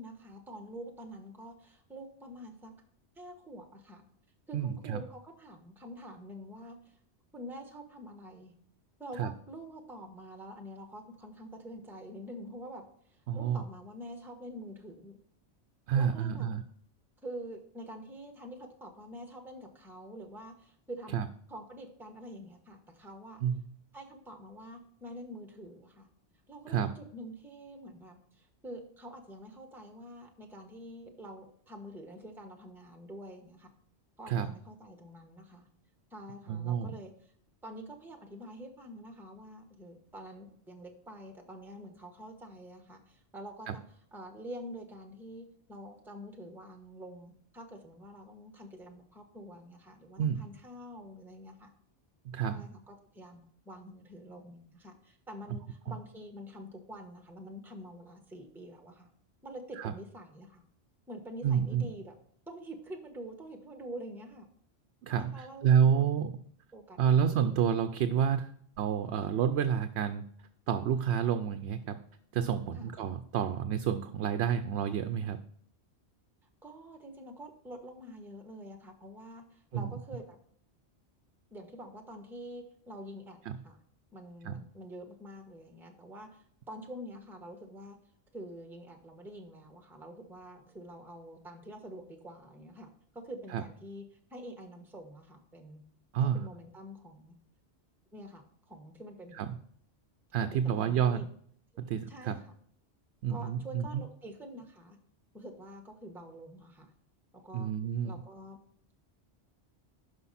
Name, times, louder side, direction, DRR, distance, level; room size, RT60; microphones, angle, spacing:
voice 1, 0.0-2.7 3.1-4.0 4.5-7.0 7.3-8.5 9.0-12.8 13.1-15.2 16.0-16.5 17.2-21.2 21.5-23.4 23.9-26.1 26.5-33.7 34.2-35.7 36.1-37.3 37.6-43.8 44.1-51.7 52.5-59.1 59.4-60.6 61.1-62.1 62.5-64.5 65.1-66.4 66.7-67.6 69.2-69.4 72.7-73.0 76.6-80.4 81.5-83.4 83.6-83.8 84.1-88.0 88.3-95.8 96.2-97.3 98.1-99.4 100.6-101.2 101.7-102.5 103.3-105.0 105.3-106.9 107.4-107.7 108.0-108.6, equal, ahead, 5 dB, 1.1 m, -47 dB
voice 2, 4.5-5.0 9.2-9.3 13.3-13.6 15.9-16.6 21.1-21.3 23.4-23.7 26.7-26.9 34.3-34.5 36.5-36.9 43.7-43.8 50.2-50.4 52.2-52.7 59.8-59.9 61.4-61.9 65.0-66.4 67.0-70.2 70.7-72.0 72.3-75.4 79.7-79.9 83.5-83.6 84.4-84.6 93.5-93.6 96.1-96.4 99.3-99.5 100.3-101.2 101.8-102.4 103.2-104.0 107.5-108.2, right 8 dB, 75° right, 8 dB, 0.8 m, -29 dB
11.5 x 5.2 x 4.1 m, 0.62 s
omnidirectional pair, 1.2 m